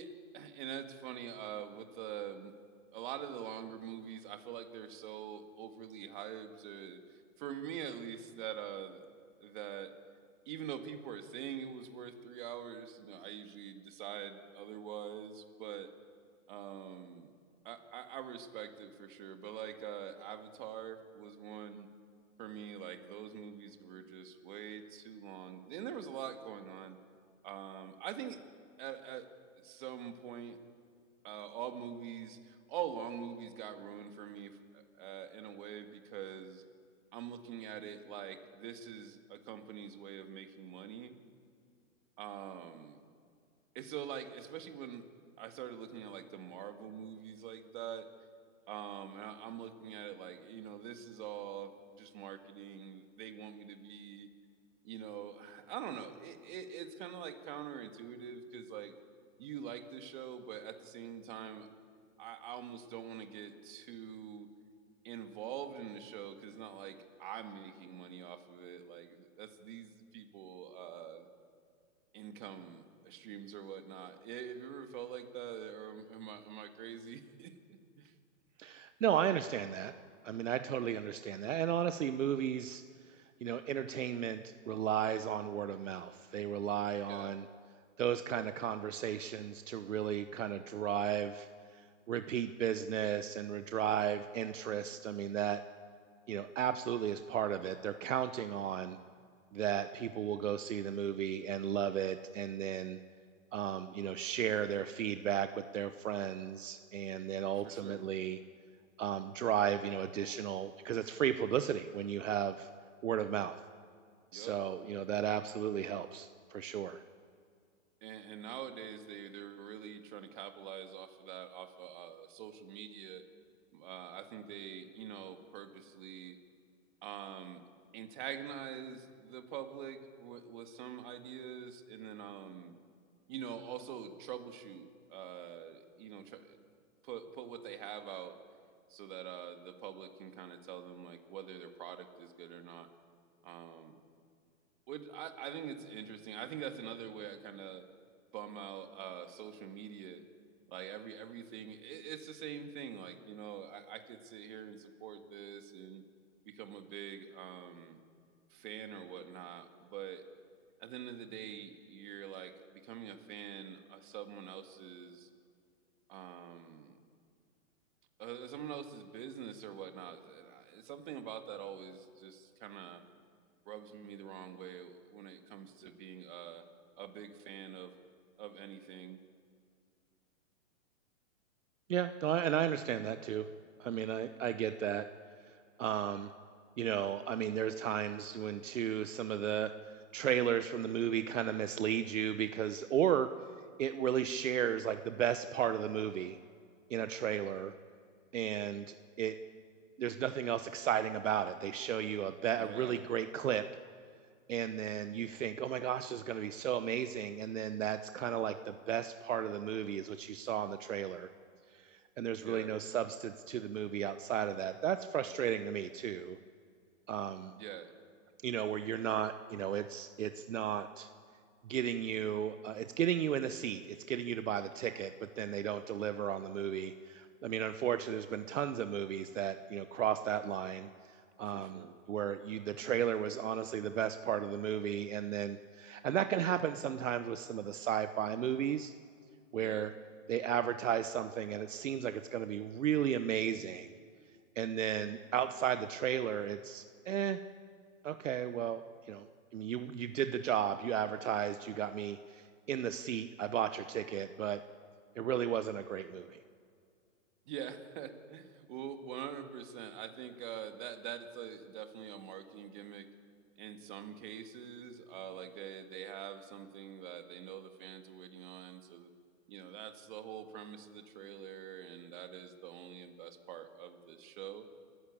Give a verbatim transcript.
And that's funny, uh, with the, a lot of the longer movies, I feel like they're so overly hyped, uh, for me at least, that, uh, that even though people are saying it was worth three hours, you know, I usually decide otherwise, but, um, I, I respect it for sure. But like, uh, Avatar was one for me, like those movies were just way too long. And there was a lot going on. Um, I think at, at some point, uh, all movies, all long movies got ruined for me uh, in a way, because I'm looking at it like this is a company's way of making money. Um, and so like, especially when I started looking at like the Marvel movies like that, um, and I, I'm looking at it like, you know, this is all just marketing. They want me to be, you know, I don't know. It, it, it's kind of like counterintuitive, because like you like the show, but at the same time, I, I almost don't want to get too involved in the show, because it's not like I'm making money off of it. Like that's these people uh, income streams or whatnot. Have you ever felt like that, or am I, am I crazy? No, I understand that. I mean, I totally understand that. And honestly, movies, you know, entertainment relies on word of mouth. They rely Yeah, on those kind of conversations to really kind of drive repeat business and re- drive interest. I mean, that, you know, absolutely is part of it. They're counting on that people will go see the movie and love it, and then, um, you know, share their feedback with their friends, and then for sure. ultimately um, drive, you know, additional, because it's free publicity when you have word of mouth. Yep. So, you know, that absolutely helps for sure. And, and nowadays they they're really trying to capitalize off of that, off of uh, social media. Uh, I think they, you know, purposely um, antagonize the public with, with some ideas, and then, um, you know, also troubleshoot. Uh, you know, tr- put put what they have out so that uh, the public can kind of tell them like whether their product is good or not. Um, which I, I think it's interesting. I think that's another way I kind of bum out uh, social media. Like every everything, it, it's the same thing. Like you know, I, I could sit here and support this and become a big um, fan or whatnot, but at the end of the day, you're like becoming a fan of someone else's um, uh, someone else's business or whatnot. Uh, Something about that always just kind of rubs me the wrong way when it comes to being a, a big fan of of anything. Yeah, no, I- and I understand that too. I mean, I, I get that. Um, you know, I mean, there's times when too some of the trailers from the movie kind of mislead you, because, or it really shares like the best part of the movie in a trailer, and it there's nothing else exciting about it. They show you a, be- a really Yeah, great clip, and then you think, oh my gosh, this is going to be so amazing, and then that's kind of like the best part of the movie is what you saw in the trailer, and there's really yeah, no substance to the movie outside of that. That's frustrating to me too. Um, yeah, you know, where you're not, you know, it's it's not getting you, uh, it's getting you in the seat, it's getting you to buy the ticket, but then they don't deliver on the movie. I mean, unfortunately, there's been tons of movies that, you know, cross that line, for um, sure. where you the trailer was honestly the best part of the movie, and then, and that can happen sometimes with some of the sci-fi movies Yeah, where they advertise something and it seems like it's going to be really amazing, and then outside the trailer it's eh, okay, well, you know, I mean, you you did the job, you advertised, you got me in the seat, I bought your ticket, but it really wasn't a great movie. yeah. Well, one hundred percent. I think uh, that that's a, definitely a marketing gimmick in some cases. Uh, like they they have something that they know the fans are waiting on, so you know that's the whole premise of the trailer, and that is the only and best part of the show.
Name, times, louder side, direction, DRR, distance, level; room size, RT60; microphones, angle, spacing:
voice 1, 0.0-2.5 2.9-9.0 9.4-9.9 10.5-15.9 16.5-17.3 17.6-21.9 22.4-27.0 27.4-28.4 28.8-29.3 29.6-30.6 31.2-36.6 37.1-41.2 42.2-43.0 43.7-45.0 45.4-48.1 48.7-54.3 54.8-58.9 59.4-61.7 62.2-64.5 65.0-71.3 72.1-77.5 78.0-78.1 87.1-87.3 107.6-108.0 114.3-114.5 118.0-123.2 123.7-126.4 127.0-127.6 127.9-132.7 133.3-136.6 137.0-138.4 138.9-142.9 143.4-143.9 144.9-147.8 148.3-150.2 150.7-156.0 156.5-158.0 158.5-160.2 160.8-165.3 166.1-167.0 168.2-173.0 173.7-176.7 177.0-178.0 178.4-179.2 202.6-203.0 212.4-212.7 217.6-217.9 231.5-231.9 239.6-239.9 257.5-263.1 263.6-269.1 269.5-274.7, right 9 dB, 40° right, 7 dB, 1.9 m, -45 dB
voice 2, 78.6-79.9 80.2-82.8 83.1-87.4 88.0-95.6 96.3-99.0 99.5-103.0 103.5-108.4 109.0-112.7 113.0-113.6 114.3-117.0 181.9-183.5 183.8-185.1 185.8-186.3 186.8-193.3 193.8-196.4 196.9-197.7 198.3-199.4 200.0-203.7 204.5-211.3 211.7-216.4 217.1-217.5 218.4-221.1 221.6-230.9 231.4-238.9 239.5-239.9 240.3-243.9 244.6-247.4 248.0-249.3 249.5-254.6 255.1-256.4, right 10 dB, 65° right, 10 dB, 1.0 m, -34 dB
27.0 x 14.5 x 8.5 m, 2.2 s
hypercardioid pair, 155°, 40 cm